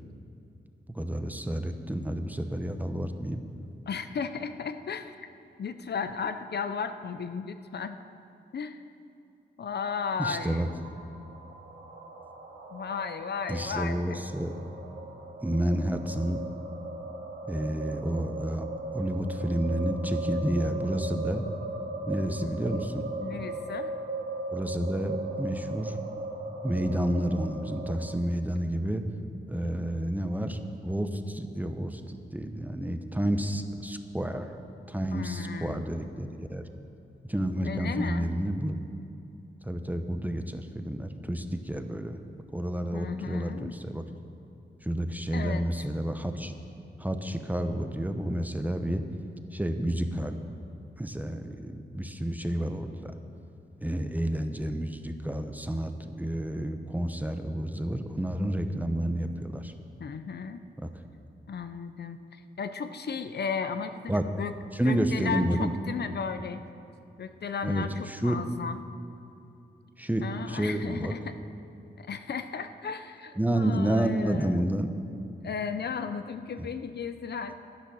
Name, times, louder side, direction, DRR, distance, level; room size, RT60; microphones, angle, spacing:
voice 1, 0.9-3.4 10.2-10.7 13.5-14.5 15.4-16.4 17.5-18.7 18.9-21.4 22.1-23.0 24.5-25.9 26.6-29.0 29.5-34.6 34.9-36.7 37.2-38.8 39.6-42.2 42.5-44.0 44.8-46.5 47.0-49.0 49.5-50.4 51.0-53.1 53.8-59.7 60.8-60.9 64.1-64.3 64.7-65.7 67.6-68.4 70.0-71.1 73.4-74.9 76.6-76.7, right 1 dB, 10° right, 7 dB, 0.8 m, -30 dB
voice 2, 3.9-5.3 5.6-8.0 8.5-8.8 9.6-10.6 12.7-14.2 23.2-23.9 29.6-29.7 35.1-35.9 37.6-38.4 42.9-43.7 45.3-45.9 60.0-60.6 61.5-64.6 64.8-66.6 67.2-68.8 70.2-71.3 72.0-74.7 75.4-77.5, left 6 dB, 65° left, 9 dB, 0.6 m, -35 dB
sound 1, 10.4-28.2, right 2 dB, 75° right, 1.2 m, -38 dB
10.5 x 10.5 x 6.2 m, 2.7 s
cardioid pair, 70°, 19 cm